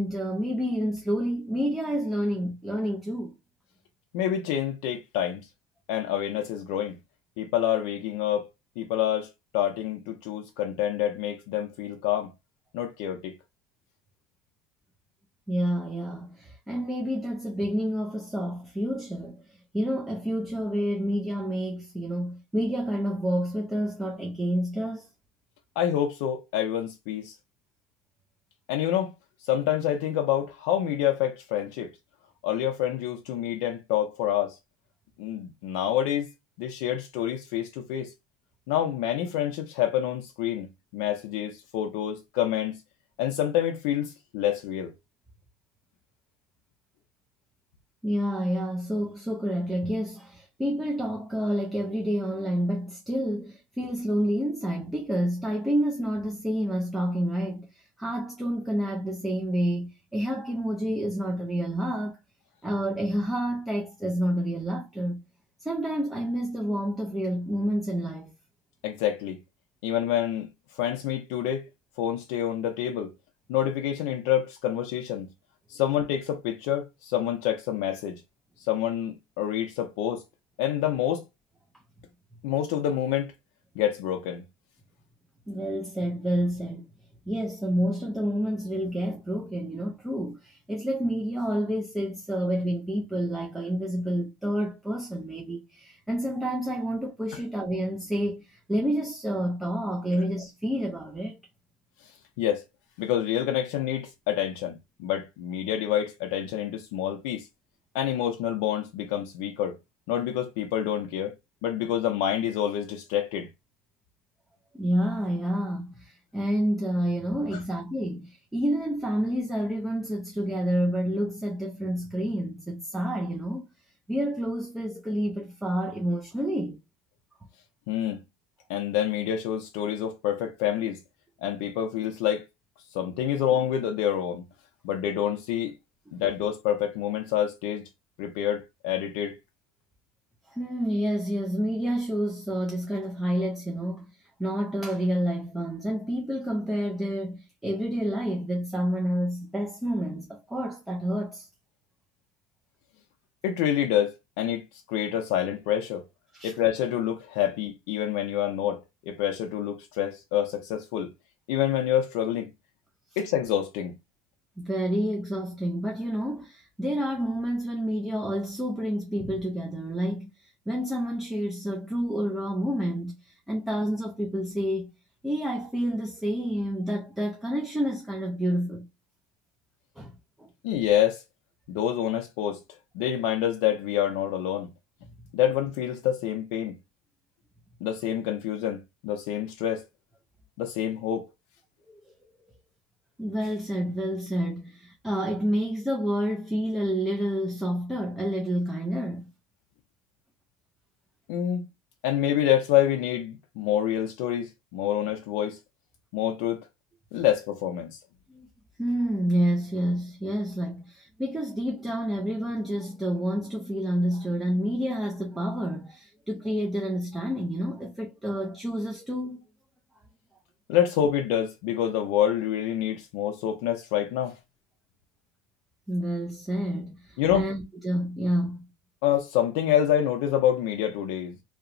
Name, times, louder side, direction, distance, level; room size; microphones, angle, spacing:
voice 1, 0.0-3.4 15.5-25.1 48.0-62.2 62.6-65.2 65.6-68.3 85.5-86.8 87.3-101.4 114.7-123.6 124.1-126.8 140.5-151.5 156.3-156.5 164.6-174.9 175.2-178.9 180.0-180.1 180.4-180.5 191.9-192.0 193.2-199.3 208.3-208.5 208.8-219.4 225.9-228.6, equal, 5° right, 0.4 m, -29 dB
voice 2, 4.1-5.4 5.9-7.0 7.4-8.5 8.8-12.3 12.7-13.4 25.8-27.4 28.7-29.1 29.4-31.9 32.4-34.6 35.2-36.3 36.6-38.1 38.7-42.8 43.2-44.9 68.8-69.4 69.8-70.5 70.7-71.7 72.0-73.1 73.5-75.3 75.7-78.2 78.6-80.2 80.6-81.2 82.4-83.3 83.8-84.4 97.3-97.4 102.0-102.1 102.4-102.6 103.0-107.5 107.9-109.8 110.1-111.3 111.6-113.5 117.5-117.6 127.9-128.2 128.7-131.0 131.4-132.4 132.9-134.4 134.8-135.7 136.1-137.8 138.2-139.4 153.4-156.1 156.4-161.1 161.5-162.5 163.2-164.0 180.6-181.2 181.7-182.6 182.9-184.7 185.3-186.7 187.8-189.8 190.6-191.3 201.3-201.7 202.0-205.6 206.1-206.7 207.1-208.0 220.7-224.4 227.2-227.5 229.0-231.3, left 11 dB, 65° left, 0.5 m, -27 dB
2.8 x 2.0 x 2.5 m
cardioid pair, 165°, 2 cm